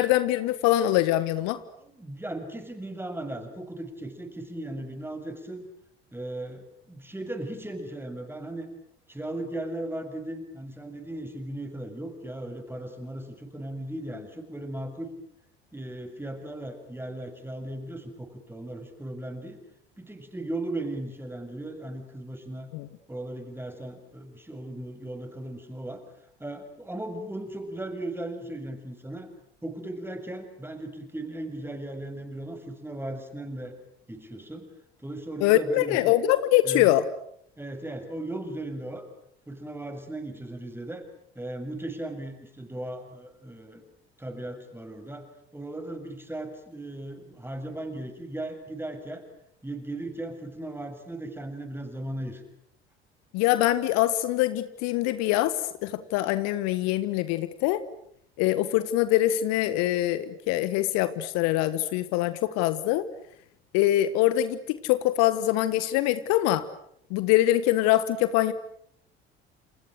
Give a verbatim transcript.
birini falan alacağım yanıma. Yani kesin birini alman lazım. Okulda gideceksen kesin yanına birini alacaksın. Ee, şeyden hiç endişelenme. Ben hani kiralık yerler var dedin. Hani sen dedin ya işte güneye kadar. Yok ya öyle parası marası çok önemli değil yani. Çok böyle makul e, fiyatlarla yerler kiralayabiliyorsun Pokut'ta. Onlar hiç problem değil. Bir tek işte yolu beni endişelendiriyor. Hani kız başına oralara gidersen bir şey olur mu, yolda kalır mısın o var. Ee, ama bunun çok güzel bir özelliğini söyleyeceğim şimdi sana. Pokut'a giderken bence Türkiye'nin en güzel yerlerinden biri olan Fırtına Vadisi'nden de geçiyorsun. Dolayısıyla orada öyle mi? Oradan mı geçiyor? Evet, evet, evet. O yol üzerinde o. Fırtına Vadisi'nden geçiyorsun Rize'de. Ee, muhteşem bir işte doğa, e, tabiat var orada. Oralarda bir iki saat e, harcaman gerekir. Gel, giderken, gelirken Fırtına Vadisi'ne de kendine biraz zaman ayır. Ya ben bir aslında gittiğimde bir yaz, hatta annem ve yeğenimle birlikte e, o Fırtına Deresi'ne e, HES yapmışlar herhalde, suyu falan çok azdı. E, orada gittik, çok fazla zaman geçiremedik ama bu derelerin kenarı rafting yapan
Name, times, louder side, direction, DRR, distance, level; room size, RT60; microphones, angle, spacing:
voice 1, 0.0-1.6 22.7-22.9 35.4-37.0 53.3-55.6 55.8-57.8 58.4-63.1 63.7-66.7 67.1-68.5, left 14 dB, 60° left, 14 dB, 1.4 m, -24 dB
voice 2, 1.8-5.7 6.1-8.7 9.1-15.1 15.7-19.6 20.0-22.7 23.1-26.0 26.4-29.3 29.6-33.7 34.1-34.7 35.0-36.1 36.6-36.9 37.6-39.1 39.5-41.1 41.4-43.8 44.2-49.2 49.6-52.4, right 1 dB, 5° right, 6 dB, 7.3 m, -37 dB
29.0 x 29.0 x 6.6 m, 0.71 s
figure-of-eight pair, 60°, 31 cm